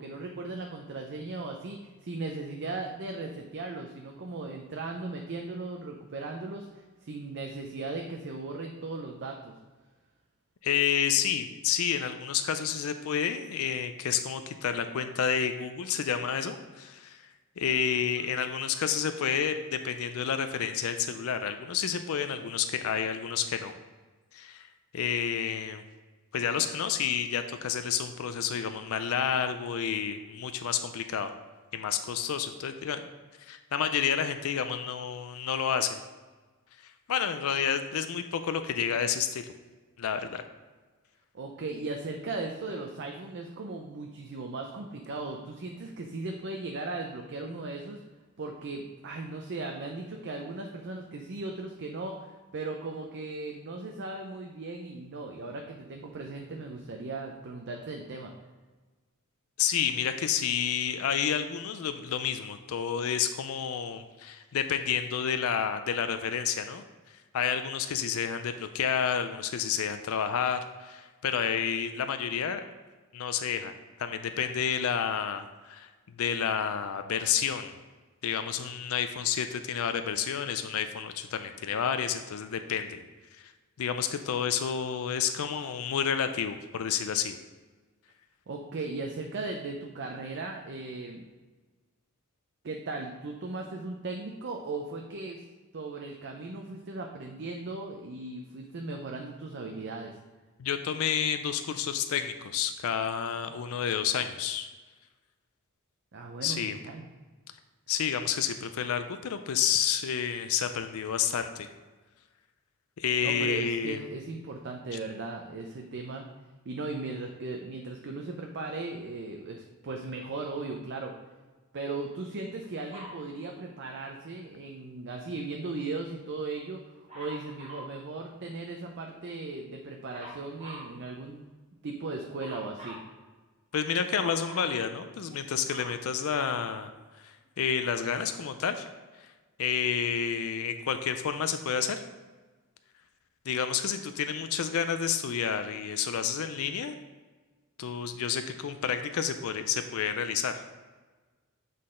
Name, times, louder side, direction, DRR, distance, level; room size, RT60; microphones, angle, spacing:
voice 1, 0.0-9.6 41.3-48.0 48.4-58.3 88.5-91.3 92.6-95.4 95.7-100.2 106.1-107.1 113.2-116.2 116.6-121.2 121.7-131.4 131.8-133.0, right 3 dB, 55° right, 2 dB, 0.5 m, -37 dB
voice 2, 10.6-17.2 17.6-23.7 24.3-24.7 24.9-25.8 26.3-31.3 31.7-33.0 33.4-36.0 37.1-39.5 40.0-40.4 59.6-66.8 67.3-72.6 73.1-73.7 74.0-75.9 76.2-77.7 78.2-83.0 83.3-83.5 83.8-87.4 100.6-104.7 106.4-106.8 107.9-111.7 113.0-114.1 133.7-136.9 137.2-138.9 139.6-142.0 143.5-147.0 147.8-150.5, left 8 dB, 75° left, 8 dB, 0.4 m, -30 dB
Dog, 122.9-123.3 127.1-128.0 130.1-130.9 132.4-133.1 134.1-134.8 135.3-136.8 137.6-137.7, equal, 30° right, 1.5 m, -45 dB
7.6 x 4.0 x 3.7 m, 1.3 s
head